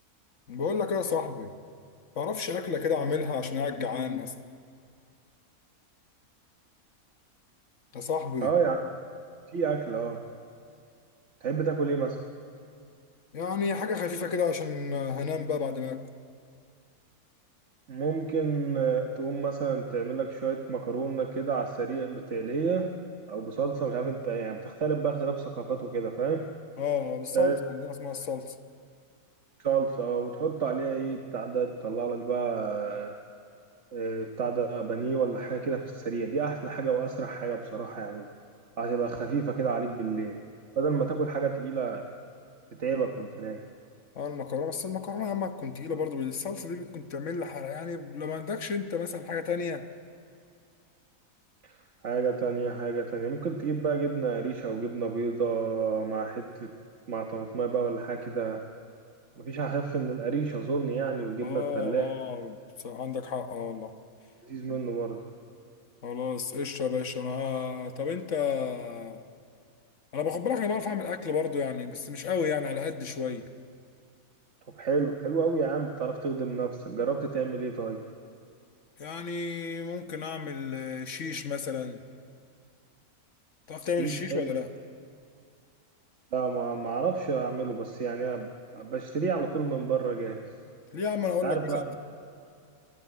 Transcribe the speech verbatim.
بقول لك يا صاحبي، متعرفش أكلة كده أعملها عشان قاعد جعان مثلا؟ يا اه صاحبي. يعني في اكل اه تحب تاكل ايه مثلا؟ يعني حاجة خفيفة كده عشان هنام بقى بعد ما أكل. ممكن آه، تقوم مثلا تعمل لك شويه مكرونه كده على السريع بتقليه او بصلصه، مش عارف انت يعني بتختلف بقى اختلاف ثقافات وكده، فاهم؟ اه، بالصلصة آه، عندنا اسمها الصلصة. صلصه اه وتحط عليها ايه بتاع ده، تطلع لك بقى آه، بتاع ده بانيه ولا حاجه كده في السريع، دي احلى حاجه واسرع حاجه بصراحه يعني. هتبقى خفيفه كده عليك بالليل بدل ما تاكل حاجه تقيله تتعبك وانت نايم. اه، المكرونة بس المكرونة يا عم تكون تقيلة برضه، الصلصة دي ممكن تعمل لي حرق يعني. لو ما عندكش أنت مثلا حاجة تانية. حاجة تانية حاجة تانية ممكن تجيب بقى جبنة قريشة أو جبنة بيضة مع حتة، مع طماطمية بقى ولا حاجة كده. مفيش أخف من القريش أظن يعني، والجبنة اه الفلاحي اه، بص- عندك حق اه والله. لذيذ منه برضه. خلاص قشطة يا باشا. أنا طب أنت، أنا باخد بالك أنا بعرف أعمل أكل برضه يعني، بس مش قوي يعني، على قد شوية. طب حلو حلو أوي يا عم، بتعرف تخدم نفسك، جربت تعمل إيه طيب؟ يعني ممكن أعمل آه، شيش مثلا. تعرف تعمل شيش الشيش ولا حلو. لأ؟ لا ما ما أعرفش أعمله، بس يعني بشتريه على طول من بره جاهز. ليه يا عم؟ انا أنت اقول لك عارف مثلا. بقى.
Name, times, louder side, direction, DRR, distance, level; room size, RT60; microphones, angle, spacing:
voice 1, 0.5-1.5 2.2-4.3 7.9-8.5 13.3-16.1 26.8-28.6 44.1-49.9 61.4-63.9 64.7-64.8 66.0-69.2 70.1-73.5 79.0-82.0 83.7-84.7 90.9-92.0, left 6 dB, 55° left, 8 dB, 1.5 m, -31 dB
voice 2, 8.4-8.9 9.5-10.2 11.4-12.2 17.9-22.9 23.3-26.5 27.3-27.6 29.6-33.2 33.9-38.3 38.8-40.4 40.8-42.0 42.8-43.6 51.6-51.7 52.0-56.7 57.1-58.6 59.4-62.1 64.4-65.2 74.8-78.0 84.0-84.5 86.3-88.5 88.7-90.4 91.4-92.0, right 5 dB, 55° right, 3 dB, 1.5 m, -30 dB
26.0 x 24.0 x 9.4 m, 2.4 s
omnidirectional pair, 1.5 m